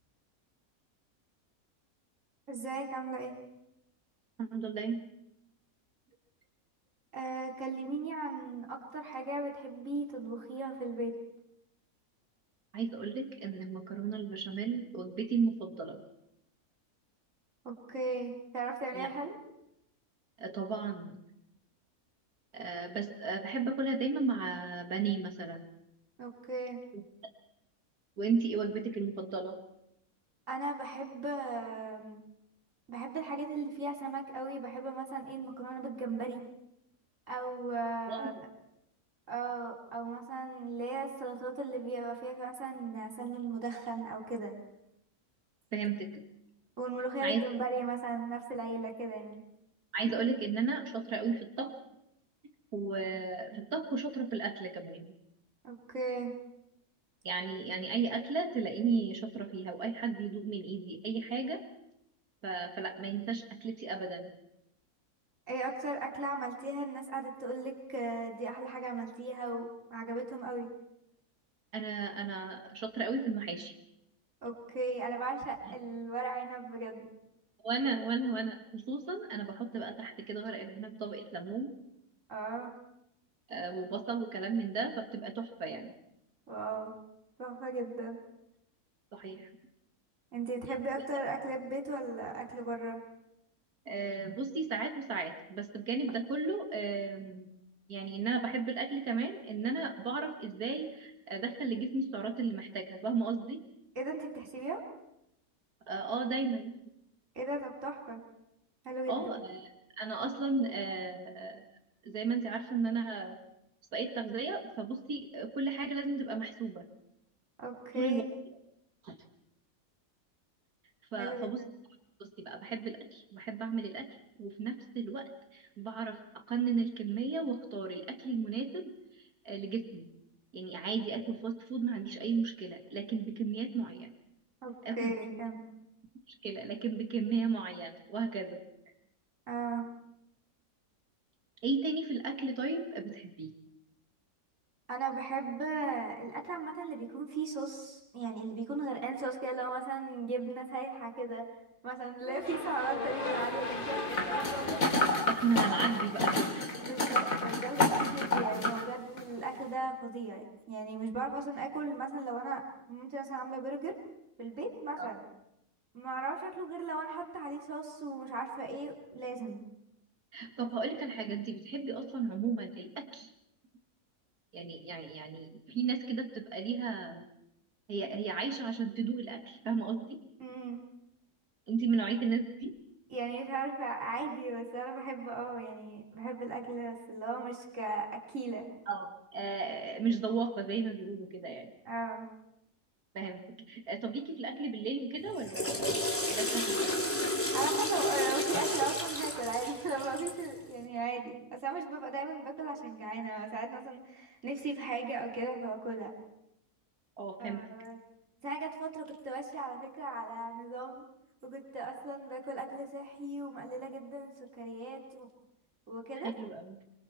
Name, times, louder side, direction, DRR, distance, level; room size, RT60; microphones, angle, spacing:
voice 1, 2.5-3.4 7.1-11.1 17.6-19.3 26.2-26.8 30.5-32.2 32.9-36.4 37.3-38.5 39.3-44.5 46.8-49.4 55.6-56.3 65.5-70.7 74.4-77.1 82.3-82.8 86.5-86.9 87.4-88.2 90.3-93.0 103.9-104.8 107.3-108.2 108.8-109.3 117.6-118.2 121.2-121.7 134.6-135.6 139.5-139.9 144.9-151.4 151.8-154.8 156.8-162.6 162.9-163.9 164.4-165.2 165.9-169.6 170.6-170.7 180.4-180.8 183.1-188.7 191.8-192.3 197.5-206.1 207.4-208.0 208.4-211.0 211.4-215.3 215.9-216.3, right 3 dB, 55° right, 0 dB, 3.3 m, -37 dB
voice 2, 4.4-5.0 12.7-16.0 18.9-19.1 20.4-21.2 22.5-25.6 26.9-27.0 28.2-29.6 38.1-38.3 45.7-46.2 47.2-47.4 49.9-51.7 52.7-55.1 57.2-61.6 62.4-64.3 71.7-73.7 77.6-81.7 83.5-86.0 89.1-89.5 93.9-97.6 97.9-103.6 105.9-106.7 109.1-109.7 110.0-111.7 112.0-113.4 113.9-116.9 117.9-118.2 119.0-119.1 121.1-121.6 122.2-124.1 124.4-128.9 129.5-130.1 130.5-134.1 134.8-135.4 136.4-138.6 141.6-143.5 154.7-156.7 165.0-165.1 170.3-173.3 174.5-177.2 177.9-180.3 181.7-182.7 188.9-191.7 193.1-196.9 207.2-207.7 216.2-216.8, right 4 dB, 85° right, 5 dB, 2.6 m, -35 dB
sound 1, 152.2-156.4, left 2 dB, 35° left, 2.0 m, -38 dB
sound 2, 154.1-158.8 159.2-159.3, left 2 dB, 65° left, 3.5 m, -29 dB
Water / Toilet flush, 195.3-200.5, left 1 dB, 10° left, 2.7 m, -32 dB
25.0 x 24.5 x 4.4 m, 0.80 s
omnidirectional pair, 1.6 m